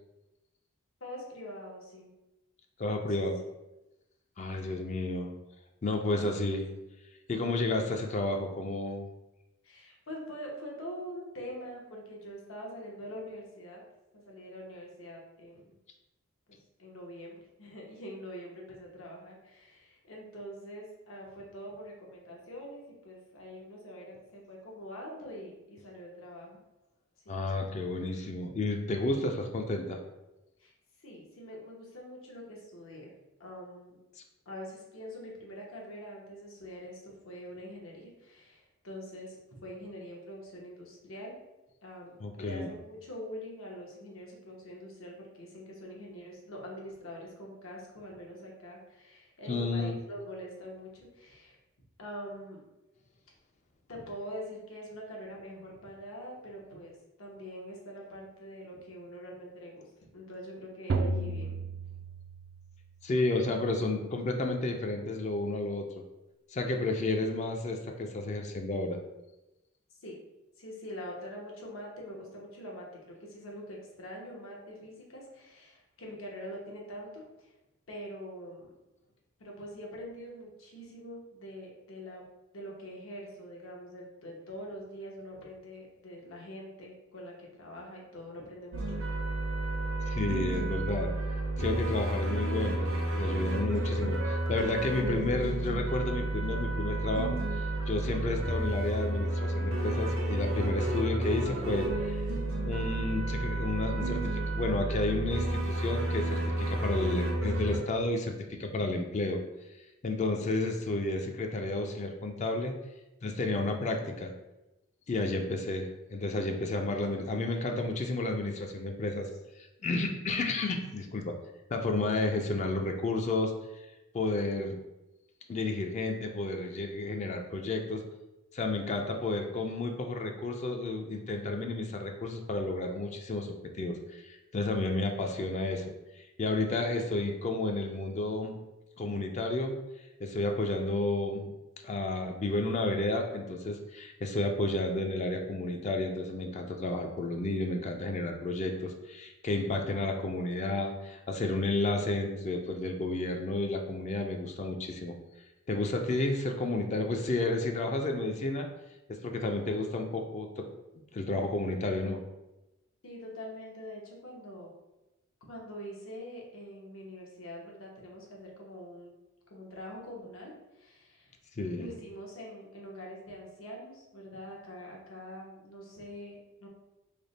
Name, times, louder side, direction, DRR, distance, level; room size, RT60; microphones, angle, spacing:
voice 1, 1.0-2.1 6.1-6.2 6.7-6.9 9.6-13.8 14.1-15.7 16.5-26.6 27.2-27.4 30.6-30.7 31.0-33.1 33.4-34.0 34.5-41.4 41.8-51.6 52.0-52.6 53.9-61.6 70.0-70.2 70.6-77.5 77.9-78.7 79.4-82.2 82.5-89.0 163.0-164.7 165.5-169.1 169.5-171.3 171.8-176.7, equal, 85° left, -2 dB, 0.9 m, -44 dB
voice 2, 2.8-3.4 4.4-5.3 5.8-6.6 7.3-9.1 27.3-30.0 42.2-42.7 49.5-50.0 63.0-65.9 66.5-69.0 90.1-91.1 91.6-102.2 102.6-109.4 110.0-112.7 113.2-114.3 115.1-119.3 119.6-121.4 121.7-123.5 124.1-124.8 125.5-128.0 128.5-135.8 136.1-138.6 139.0-139.8 140.2-141.5 141.8-155.2 155.7-158.7 159.1-160.7 161.1-162.2 171.6-171.9, left 2 dB, 35° left, 3 dB, 0.3 m, -31 dB
sound 1, 60.9-62.8, right 3 dB, 50° right, 0.3 m, -33 dB
sound 2, 88.7-107.8, right 1 dB, 75° right, 0.7 m, -31 dB
3.3 x 2.1 x 3.9 m, 0.97 s
head